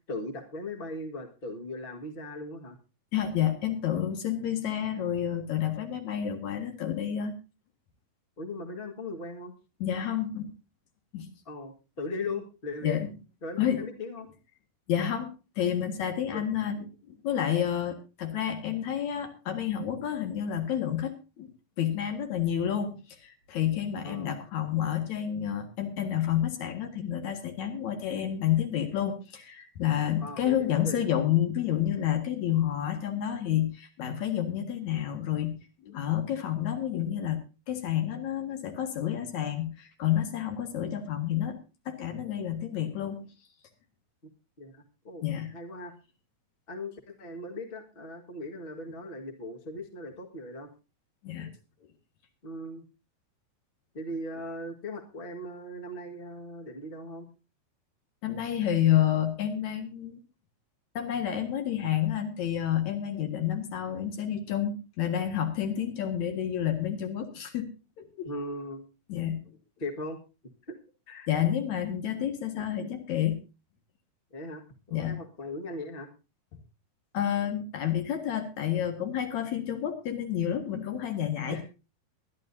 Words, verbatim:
tự đặt vé máy bay và tự làm visa luôn á hả? Dạ, dạ em tự xin visa rồi ờ, tự đặt vé máy bay rồi qua đó tự đi thôi. Ủa nhưng mà bên đó em có người quen không? Dạ không. Ồ, tự đi luôn, liều Dạ. vậy. Rồi em, em Ôi, biết tiếng không? dạ không, thì mình xài tiếng Anh thôi. Với lại ờ, thật ra em thấy á, ở bên Hàn Quốc á, hình như là cái lượng khách Việt Nam rất là nhiều luôn. Thì khi mà Ờ, em đặt phòng ở trên ờ, em em đặt phòng khách sạn á, thì người ta sẽ nhắn qua cho em bằng tiếng Việt luôn, là ờ, cái hướng dẫn sử dụng, ví dụ như là cái điều hòa ở trong đó thì bạn phải dùng như thế nào, rồi ở cái phòng đó ví dụ như là cái sàn đó nó nó sẽ có sưởi ở sàn, còn nó sẽ không có sưởi trong phòng, thì nó tất cả nó ghi bằng tiếng Việt luôn. dạ. Ồ, Dạ. hay quá ha. Anh cái này em mới biết đó, à, không nghĩ rằng là bên đó là dịch vụ service nó lại tốt như vậy đâu. Dạ. Ừ. Vậy thì ờ, kế hoạch của em ờ, năm nay ờ, định đi đâu không? Năm nay thì ờ, em đang năm nay là em mới đi Hàn á anh, thì ờ, em đang dự định năm sau em sẽ đi Trung, là đang học thêm tiếng Trung để đi du lịch bên Trung Quốc. Ừ. Dạ. Kịp không? Dạ nếu mà giao tiếp sơ sơ thì chắc kịp. Vậy hả? Ủa, em Dạ. học ngoại ngữ nhanh vậy hả? Ờ, tại vì thích thôi, tại ờ, cũng hay coi phim Trung Quốc cho nên nhiều lúc mình cũng hay nhại nhại.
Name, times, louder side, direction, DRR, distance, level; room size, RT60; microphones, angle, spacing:
voice 1, 0.1-2.8 8.4-9.5 11.4-13.0 13.4-14.3 16.3-16.5 24.0-24.3 30.2-31.1 44.6-45.2 45.5-45.9 46.7-50.7 52.4-52.8 53.9-57.3 68.2-68.9 69.8-70.2 70.6-70.8 71.1-71.3 71.7-71.8 74.3-76.1 81.4-81.6, left 2 dB, 80° left, 4 dB, 0.5 m, -38 dB
voice 2, 3.1-7.3 9.8-10.5 11.1-11.3 12.8-13.1 13.6-13.8 14.9-21.5 21.8-37.4 37.7-41.6 41.9-43.3 45.2-45.5 51.2-51.5 58.2-60.2 60.9-67.7 68.2-68.3 69.1-69.4 71.3-73.4 74.9-75.2 77.1-81.6, left 10 dB, 55° left, 5 dB, 2.7 m, -29 dB
22.5 x 11.0 x 2.7 m, 0.30 s
omnidirectional pair, 4.2 m